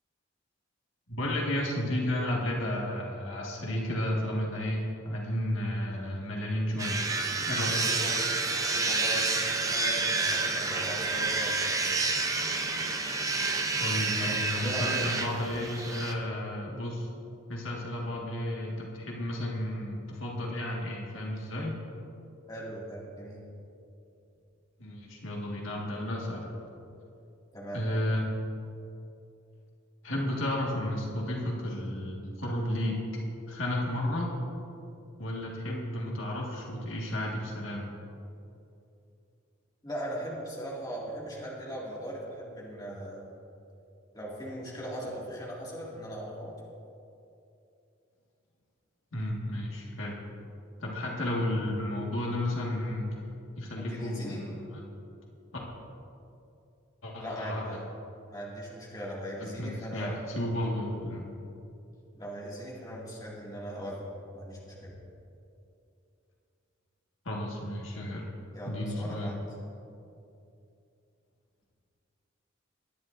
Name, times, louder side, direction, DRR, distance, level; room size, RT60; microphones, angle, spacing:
voice 1, 1.1-7.0 7.5-7.8 13.8-17.1 17.5-21.8 24.8-26.5 27.7-28.3 30.0-33.1 33.5-34.3 35.2-37.9 49.1-50.2 50.8-53.1 53.6-54.8 57.0-57.6 59.4-61.2 67.3-68.3 68.6-69.3, left 1 dB, 80° left, -2 dB, 1.7 m, -32 dB
sound 1, 6.8-16.1, right 3 dB, 15° right, 0.6 m, -29 dB
voice 2, 7.8-8.3 8.6-11.8 14.1-15.1 22.5-23.4 27.5-27.8 39.8-43.3 44.1-46.6 53.7-54.4 57.2-57.9 58.3-60.3 62.1-64.1 64.3-64.9 68.5-69.4, equal, 20° left, -5 dB, 2.1 m, -39 dB
19.5 x 10.0 x 2.6 m, 2.7 s
head